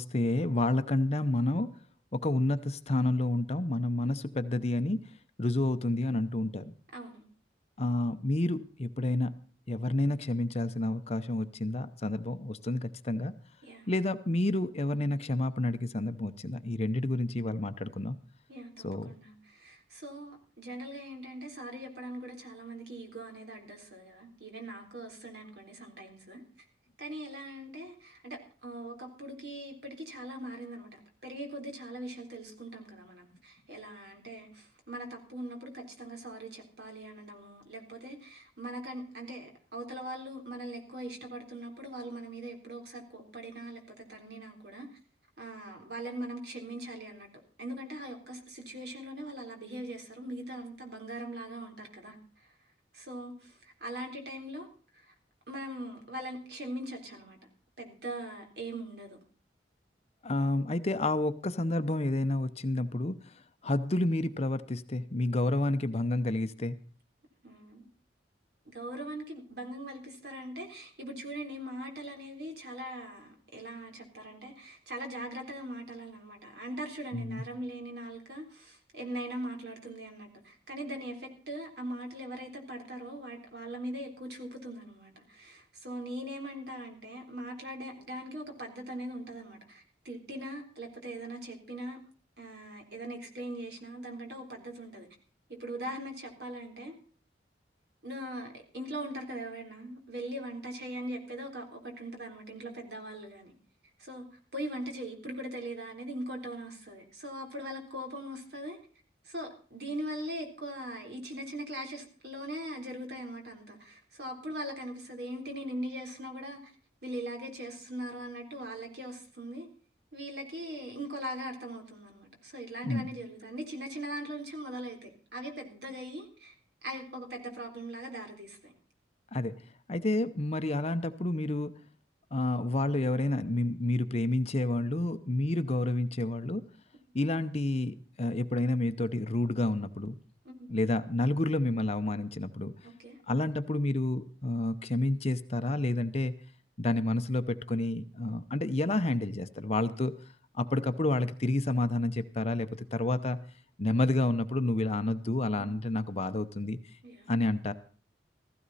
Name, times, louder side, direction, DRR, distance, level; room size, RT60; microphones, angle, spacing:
voice 1, 0.0-1.7 2.1-5.0 5.4-6.7 7.8-9.3 9.7-13.3 13.9-18.2 18.8-19.1 60.2-63.1 63.6-66.7 77.1-77.4 122.8-123.1 129.3-129.5 129.9-131.7 132.3-136.6 137.1-140.1 140.7-142.7 143.3-146.3 146.8-150.1 150.5-153.4 153.8-156.8 157.3-157.7, left 2 dB, 35° left, 11 dB, 0.8 m, -29 dB
voice 2, 6.9-7.3 13.6-13.9 18.5-26.4 27.0-30.9 31.2-44.9 45.4-47.3 47.6-52.5 52.9-54.7 54.9-55.1 55.5-57.4 57.8-59.2 67.4-67.9 68.7-92.0 92.4-95.1 95.5-96.9 98.0-103.5 104.0-108.8 109.2-116.7 117.0-119.7 120.1-128.7 140.4-140.7 142.8-143.2 155.5-156.0 157.0-157.3, right 1 dB, 65° right, 3 dB, 3.7 m, -41 dB
15.5 x 15.0 x 4.1 m, 0.42 s
head